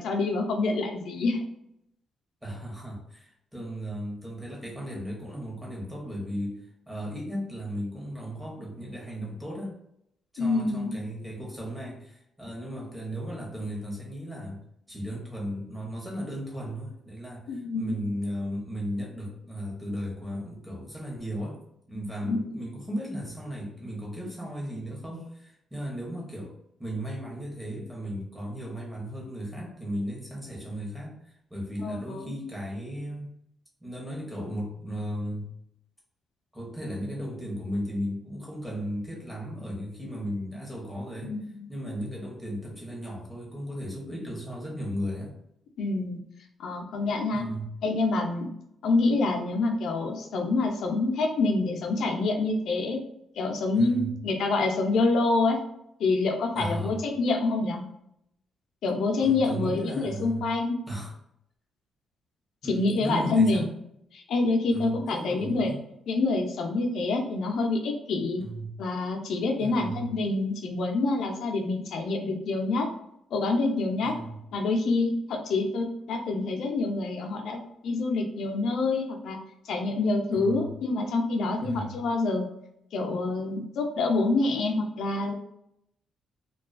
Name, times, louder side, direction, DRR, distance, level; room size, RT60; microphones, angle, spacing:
voice 1, 0.0-1.4 10.4-10.9 17.5-17.9 22.2-22.6 31.8-32.2 41.2-41.7 45.8-46.2 46.6-47.5 47.8-48.5 48.8-53.0 53.4-55.6 56.0-57.8 58.8-60.8 62.6-63.7 64.1-65.7 66.1-68.4 68.8-72.9 73.3-74.2 74.5-79.4 79.6-82.5 82.9-85.3, left 3 dB, 75° left, 2 dB, 0.5 m, -26 dB
voice 2, 2.4-9.7 10.3-21.6 21.9-26.5 26.8-33.3 33.8-35.5 36.5-41.3 41.7-45.4 47.3-47.7 53.7-54.1 56.5-57.0 59.2-60.5 60.9-61.1 62.6-63.7 64.7-65.8 68.4-68.7 69.6-70.1 74.0-74.4 80.3-80.7 81.6-82.0, equal, 10° right, -3 dB, 0.8 m, -35 dB
2.3 x 2.2 x 2.4 m, 0.77 s
cardioid pair, 110°, 0 cm